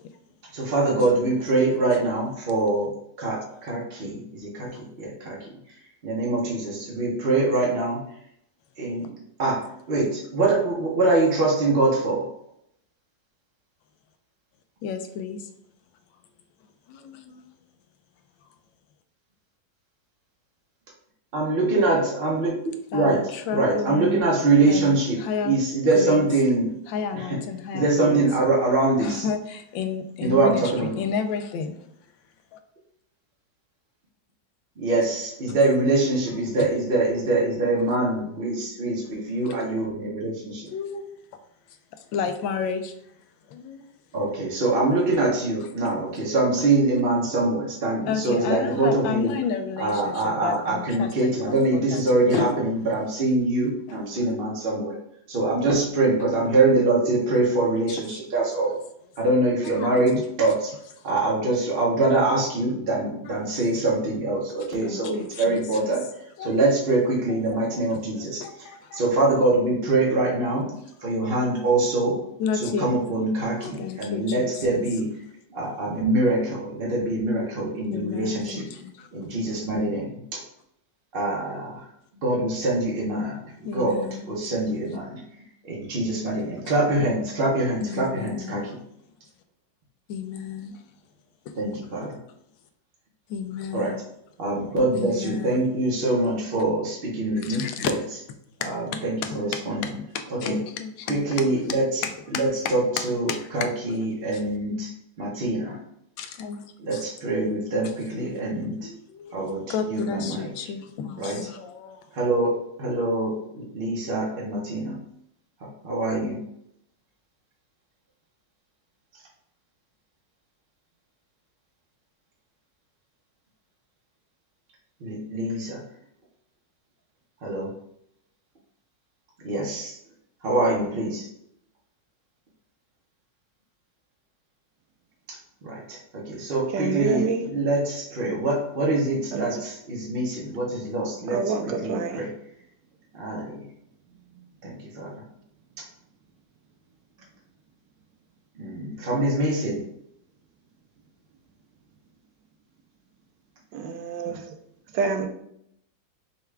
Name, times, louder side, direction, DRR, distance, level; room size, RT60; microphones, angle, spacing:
voice 1, 0.5-2.9 3.2-5.8 6.0-8.0 8.8-9.1 9.4-9.6 9.9-12.2 21.3-23.2 23.5-26.8 27.1-27.4 27.7-29.3 30.2-30.9 34.8-40.7 44.1-49.3 49.8-55.0 55.3-58.7 59.2-60.7 61.0-66.0 66.4-68.4 68.9-70.7 71.0-72.2 72.5-75.1 75.5-78.7 79.1-80.4 81.1-81.9 82.2-83.4 83.7-85.2 85.6-88.8 91.6-92.2 93.7-93.9 94.4-98.0 98.6-99.8 100.3-100.6 101.1-102.0 102.3-104.9 105.2-105.8 106.8-108.9 109.3-110.5 111.2-111.4 112.1-115.0 115.6-116.4 125.0-125.8 127.4-127.7 129.4-130.0 130.4-131.3 135.6-141.4 141.7-142.3 143.1-143.7 144.6-145.1 148.6-149.8, right 2 dB, 45° right, -3 dB, 0.7 m, -24 dB
voice 2, 14.8-15.5 16.9-17.5 22.9-24.2 24.7-25.5 25.9-26.3 26.9-28.3 29.0-31.8 32.5-32.6 36.6-36.7 40.7-41.1 41.3-41.4 42.0-42.9 43.5-43.9 48.1-52.5 53.9-54.0 58.7-58.8 59.6-59.9 63.3-63.4 64.8-65.9 66.4-66.5 67.7-68.0 68.4-69.0 72.4-73.0 73.5-74.8 77.9-79.1 83.6-84.3 86.3-86.4 87.8-88.6 90.1-90.9 91.5-91.6 92.0-92.1 93.3-94.0 94.9-95.7 97.4-97.9 98.6-101.5 102.0-103.7 104.3-104.4 106.2-107.0 108.8-109.4 109.7-112.1, left 6 dB, 85° left, 8 dB, 1.3 m, -32 dB
voice 3, 136.7-137.4 139.3-139.4 141.3-142.2 153.7-154.4 154.9-155.3, right 5 dB, 80° right, 5 dB, 1.3 m, -27 dB
5.7 x 2.3 x 3.3 m, 0.74 s
omnidirectional pair, 2.0 m